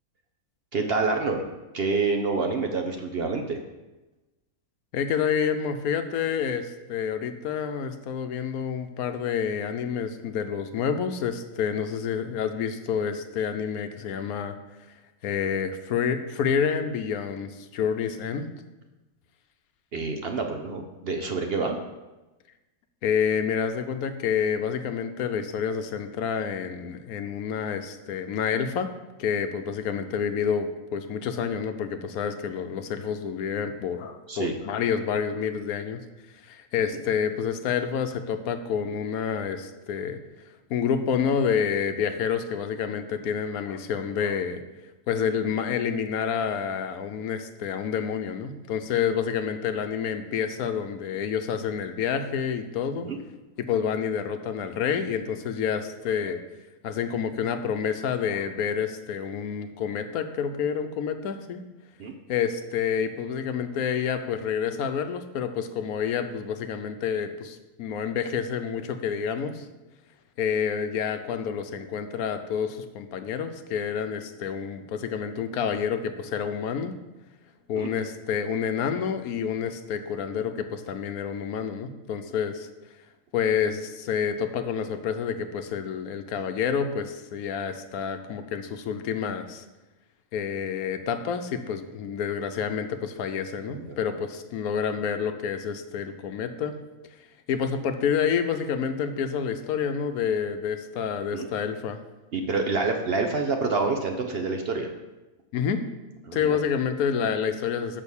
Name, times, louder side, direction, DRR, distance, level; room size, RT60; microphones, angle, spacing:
voice 1, 0.7-1.4 1.7-3.6 19.9-21.8 34.3-34.5 53.0-53.2 62.0-62.1 77.8-77.9 93.7-94.0 101.3-101.5 102.3-104.9 106.3-106.6, right 4 dB, 50° right, 4 dB, 0.8 m, -27 dB
voice 2, 4.9-14.6 15.2-18.5 23.0-28.9 29.2-36.0 36.4-40.2 40.7-44.6 45.1-53.1 53.6-56.4 56.8-61.6 62.3-69.7 70.4-77.0 77.7-82.7 83.3-89.6 90.3-96.8 97.5-102.0 105.5-105.8 106.3-108.0, left 7 dB, 80° left, 8 dB, 1.1 m, -28 dB
6.3 x 5.6 x 7.1 m, 1.1 s
omnidirectional pair, 1.6 m